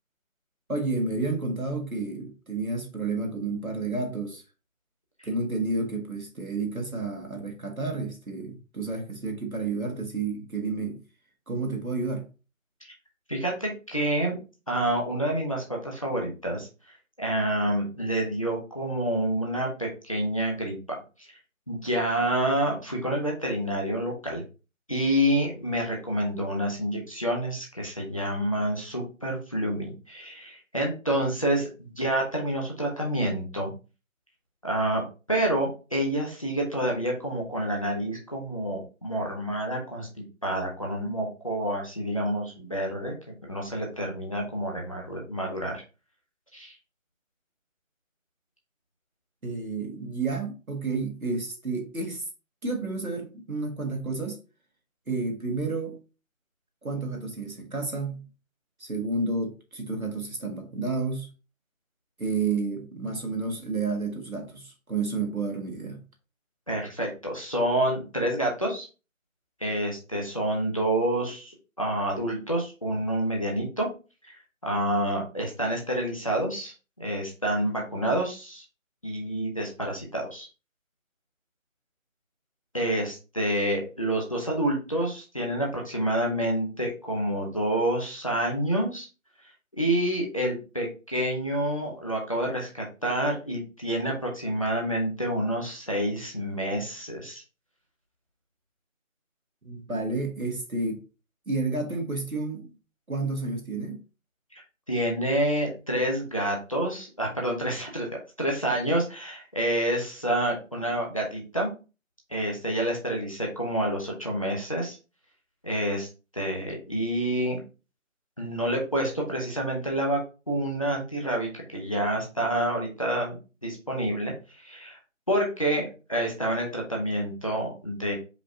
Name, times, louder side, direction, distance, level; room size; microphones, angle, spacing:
voice 1, 0.7-4.4 5.2-11.0 11.5-12.3 49.4-52.2 52.6-54.4 55.1-56.0 56.8-58.3 58.8-61.3 62.2-66.0 99.6-101.0 101.5-102.7 103.1-104.0, right 3 dB, 90° right, 1.8 m, -30 dB
voice 2, 13.3-14.4 14.7-16.7 17.2-20.8 21.2-21.3 21.7-24.4 24.9-33.7 34.6-35.0 35.3-45.8 46.5-46.7 66.7-68.9 69.6-73.9 74.2-76.7 77.0-78.6 79.0-80.5 82.7-89.1 89.7-97.4 104.9-111.7 112.3-115.0 115.6-117.6 118.4-120.2 120.5-123.4 123.6-125.0 125.3-128.1, right 1 dB, 25° left, 0.8 m, -28 dB
5.0 x 2.9 x 3.6 m
figure-of-eight pair, 160°, 41 cm